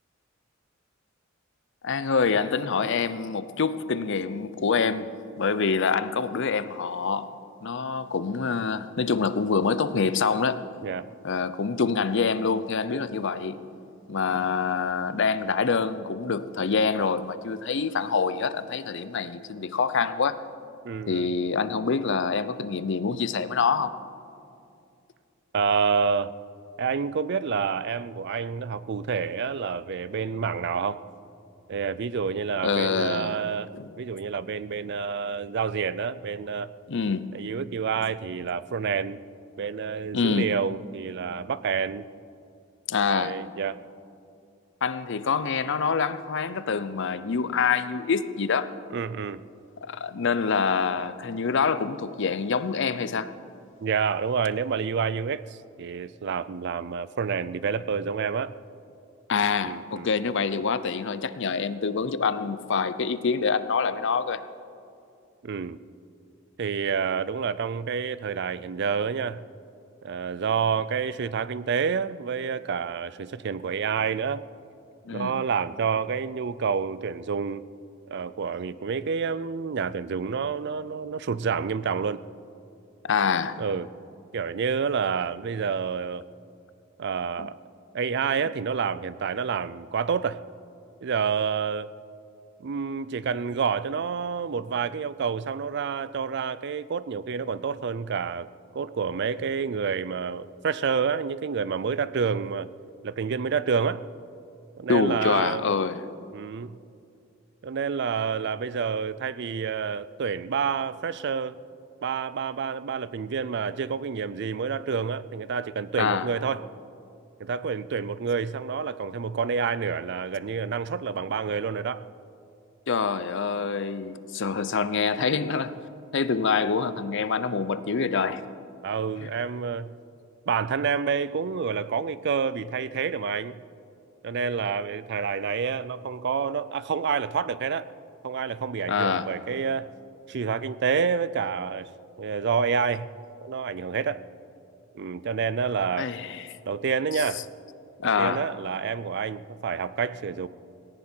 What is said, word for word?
An ơi, anh tính hỏi em một chút kinh nghiệm của em, bởi vì là anh có một đứa em họ, nó cũng ờ, nói chung là cũng vừa mới tốt nghiệp xong đó. Dạ. Ờ, cũng chung ngành với em luôn, theo anh biết là như vậy, mà đang rải đơn cũng được thời gian rồi mà chưa thấy phản hồi gì hết. Anh thấy thời điểm này xin việc khó khăn quá, Ừ. thì anh không biết là em có kinh nghiệm gì muốn chia sẻ với nó không? Ờ, anh có biết là em của anh nó học cụ thể á, là về bên mảng nào không? Thì, ví dụ như là bên Ờ, ờ, ví dụ như là bên bên ờ, giao diện á, bên uh, ừ, u ích u i thì là front-end, bên ờ, dữ ừ, liệu thì là back-end. à. Rồi, dạ. Anh thì có nghe nó nói loáng thoáng cái từ mà u i u ích gì đó. Ừ, ừ. Ờ, nên là hình như đó là cũng thuộc dạng giống em hay sao? Dạ đúng rồi, nếu mà là u i u ích thì làm làm ờ, front-end developer giống em á. Ừ, À, ok, ừ. nếu vậy thì quá tiện rồi, chắc nhờ em tư vấn giúp anh một vài cái ý kiến để anh nói lại với nó coi. Ừ. Thì à, đúng là trong cái thời đại hiện giờ ấy nha, à, do cái suy thoái kinh tế á, với cả sự xuất hiện của a i nữa, nó Ừ, làm cho cái nhu cầu tuyển dụng à, của của mấy cái um, nhà tuyển dụng nó nó nó nó sụt giảm nghiêm trọng luôn. Ừ, à, kiểu như là bây giờ à, a i á, thì nó làm hiện tại nó làm quá tốt rồi. Bây giờ ừm, chỉ cần gõ cho nó một vài cái yêu cầu xong nó ra cho ra cái code, nhiều khi nó còn tốt hơn cả code của mấy cái người mà fresher á, những cái người mà mới ra trường, mà lập trình viên mới ra trường á. Nên chù chà là ơi. ừm, cho nên là là bây giờ thay vì ờ, tuyển ba fresher, ba ba ba ba lập trình viên mà chưa có kinh nghiệm gì mới ra trường á, thì người ta chỉ cần tuyển một người thôi. À, Người ta tuyển tuyển một người, xong đó là cộng thêm một con a i nữa, là gần như là năng suất là bằng ba người luôn rồi đó. trời ơi, sao, sao anh nghe thấy nó thấy tương lai của thằng em anh nó mù mịt dữ vậy trời. Ừ, em ờ, bản thân em đây cũng gọi là có nguy cơ bị thay thế rồi mà anh. Cho nên là cái thời đại này á, nó không có nó à, không ai là thoát được hết á, không ai là không bị ảnh hưởng bởi À, cái ờ, suy thoái kinh tế với cả ờ, do a i nó ảnh hưởng hết á. Ừ, cho nên á là ai, đầu tiên đó nha, đầu tiên á à, là em của anh phải học cách sử dụng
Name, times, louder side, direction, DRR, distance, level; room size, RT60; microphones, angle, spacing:
voice 1, 1.8-5.1 5.4-7.3 7.6-10.6 11.2-13.6 14.1-20.4 21.1-23.9 32.6-33.4 33.7-33.9 36.9-37.3 40.1-40.6 42.9-43.3 44.8-48.7 49.8-53.3 59.3-64.4 75.0-75.4 83.0-83.6 87.4-87.5 104.9-106.0 116.0-116.3 122.9-125.7 126.1-128.4 129.2-129.3 138.9-139.3 146.0-146.6 147.1-147.2 148.0-148.4, left 5 dB, 60° left, 14 dB, 0.6 m, -26 dB
voice 2, 20.8-21.3 25.5-26.3 26.8-31.0 31.7-33.7 34.0-36.7 37.3-39.2 39.6-42.0 43.1-43.8 48.9-49.4 53.8-58.5 59.6-60.1 65.4-65.8 66.6-69.4 70.0-74.4 75.1-77.6 78.1-82.2 83.6-83.9 84.3-86.2 87.0-87.6 87.9-90.4 91.0-91.9 92.6-98.5 98.7-102.7 103.0-104.0 104.8-105.6 106.3-106.8 107.6-111.6 112.0-116.6 117.4-122.0 128.8-129.9 130.5-133.6 134.2-137.9 138.2-139.9 140.3-141.9 142.2-143.1 143.4-144.2 144.9-146.1 146.7-147.4 148.0-150.5, right 6 dB, 55° right, 17 dB, 0.4 m, -28 dB
18.0 x 17.5 x 4.5 m, 2.5 s
head